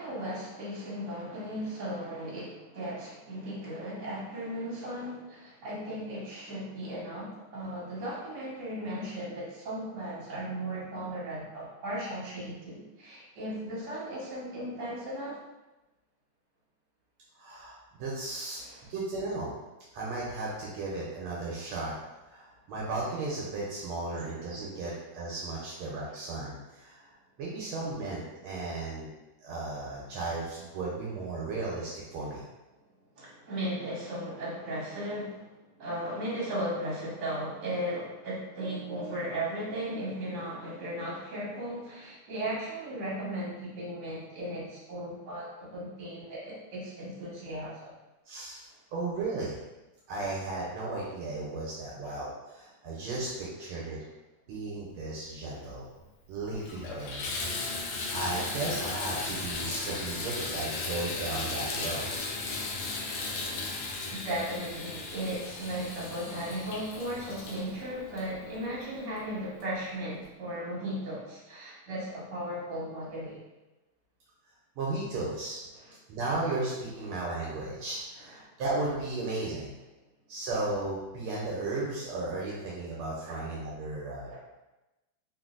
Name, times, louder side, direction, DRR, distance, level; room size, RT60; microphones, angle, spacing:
voice 1, 0.0-15.4 18.6-18.8 33.2-47.9 64.1-73.4 75.7-75.9 83.2-83.4 84.3-84.4, right 1 dB, 55° right, -6 dB, 1.5 m, -36 dB
voice 2, 17.3-18.6 18.9-19.5 19.9-21.9 22.3-29.1 29.4-32.4 48.3-48.6 48.9-49.6 50.1-54.0 54.5-55.9 56.3-57.8 58.1-62.1 74.8-75.6 76.1-79.7 80.3-84.4, right 2 dB, 80° right, -5 dB, 1.5 m, -35 dB
Water tap faucet / Bathtub (filling or washing), 56.0-56.1 56.5-68.9 69.6-69.7 70.2-70.3, left 3 dB, 85° left, 1.5 m, -36 dB
3.7 x 2.5 x 2.4 m, 1.0 s
omnidirectional pair, 2.4 m